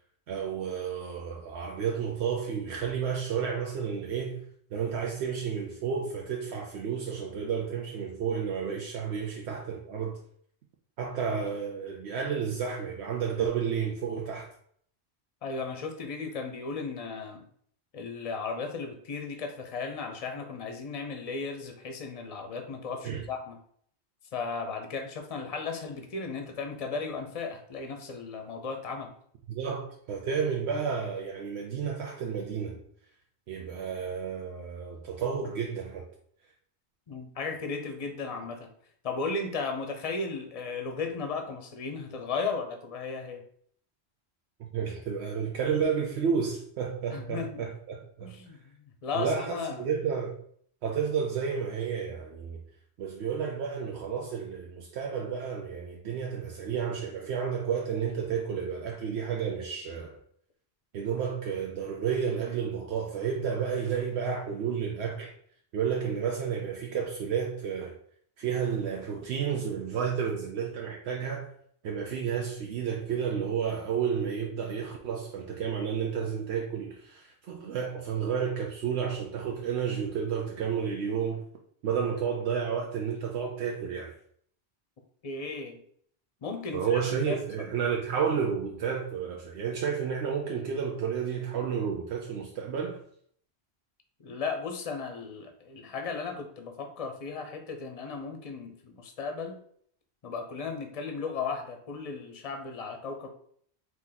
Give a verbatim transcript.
او آه، عربيات مطافي، ويخلي بقى الشوارع مثلا ايه، لو انت عايز تمشي من فوق فتدفع فلوس عشان تقدر تمشي من فوق، انما باقي الشعب يمشي تحت الارض. حتى آه، بيقلل الزحمه، يبقى عندك دبل لين فوق وتحت. ايوه، انا شفت فيديو كان بيقول ان آه، العربيات اللي بتطير دي كانت في خيالنا، علشان احنا كنا عايزين نعمل لايرز بحيث ان العربيات ما توقفش في الزحمه. فبعد كده اكتشفنا ان الحل اسهل بكتير، ان انت تعمل كباري وانفاق هتلاقي نفس الموضوع اتعمل. بالظبط، فتعمل بقى يعني مدينه تحت المدينه، يبقى تطور جدا حتى. مم. حاجه كريتيف جدا عامه. طب قول لي، انت متخيل آه، لغتنا بقى كمصريين هتتغير ولا هتبقى هي هي؟ تبقى بنتكلم بقى بالفلوس. لا، لا، اصل حاسس انا. لغتنا هتفضل زي ما هي يعني. بس بيقول لك بقى ان خلاص المستقبل بقى، يعني الدنيا تبقى سريعه، مش هيبقى في عندك وقت ان انت تاكل، يبقى الاكل دي حاجه مش يا دوبك ضروريه لاجل البقاء، فيبدا بقى يلاقي بقى حلول للاكل. يقول لك ان مثلا يبقى في كبسولات آه، فيها البروتينز والفيتامينز اللي انت محتاجها. يبقى في جهاز في ايدك كده، اللي هو اول ما يبدا يخلص فانت كده معناه ان انت لازم تاكل. فتغير فتغير الكبسوله عشان تاخد انرجي وتقدر تكمل اليوم، بدل ما تقعد تضيع وقت ان انت تقعد تاكل يعني. ايه، ممكن فهو فعلا شايف ده. احنا نتحول لروبوتات، يعني انت شايف ان احنا ممكن كده بالطريقه دي نتحول لروبوتات في المستقبل؟ لا، بص، انا ال- الحاجه اللي انا كنت بفكر فيها حته ان انا ممكن في المستقبل نبقى كلنا بنتكلم لغه واحده، كل الشعب اللي على كوكب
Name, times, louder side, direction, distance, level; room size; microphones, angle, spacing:
voice 1, 0.3-4.4 4.7-10.2 11.0-14.5 23.0-23.2 29.5-32.8 33.5-36.1 44.6-48.3 49.1-50.4 50.8-52.6 53.0-60.2 60.9-65.3 65.7-68.0 68.4-71.5 71.8-81.4 81.8-84.1 86.7-93.0, right 7 dB, 80° right, 0.9 m, -31 dB
voice 2, 15.4-17.5 17.9-23.6 24.3-29.1 37.1-38.7 39.0-43.4 47.1-47.6 48.2-48.6 49.0-49.8 85.2-85.8 86.4-87.4 94.2-99.6 100.2-103.3, left 4 dB, 40° left, 0.7 m, -35 dB
4.3 x 2.9 x 3.8 m
omnidirectional pair, 1.1 m